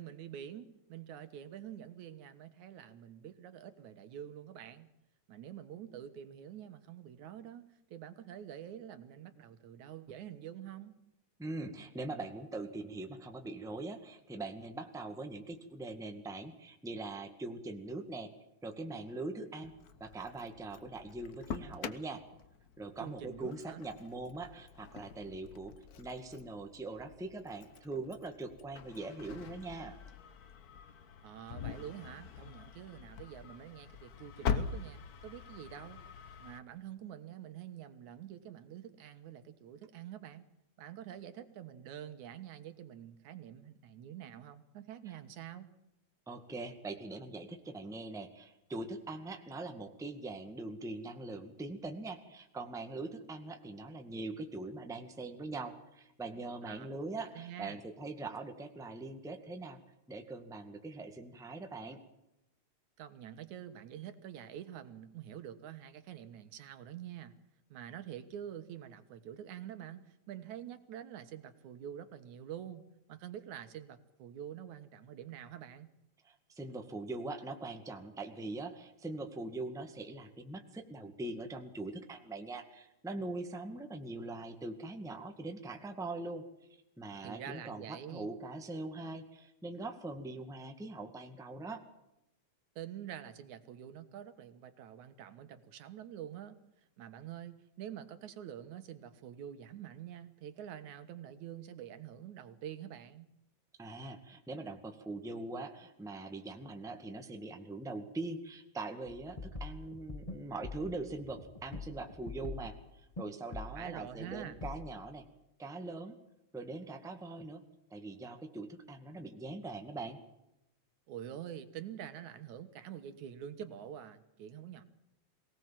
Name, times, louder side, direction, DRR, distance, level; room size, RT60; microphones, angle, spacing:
voice 1, 0.0-4.9 5.3-10.9 23.0-23.8 31.2-36.0 36.4-40.5 40.8-45.7 56.6-56.9 57.4-57.8 63.0-67.3 67.7-75.9 87.2-88.3 92.8-96.6 97.0-103.3 113.8-114.6 121.1-124.8, right 10 dB, 85° right, 10 dB, 2.8 m, -47 dB
voice 2, 11.4-18.3 18.6-19.7 20.0-22.2 22.8-30.0 46.3-59.8 60.1-62.0 76.2-86.4 87.0-91.8 103.8-115.2 115.6-116.2 116.5-117.6 117.9-120.2, right 2 dB, ahead, 5 dB, 1.4 m, -42 dB
Engine starting, 19.6-36.6, left 6 dB, 75° left, 0.8 m, -44 dB
sound 1, 109.1-112.8 113.1-113.3 113.5-113.9 114.3-115.0, left 3 dB, 20° left, 0.8 m, -45 dB
23.5 x 18.0 x 7.5 m, 0.88 s
omnidirectional pair, 3.3 m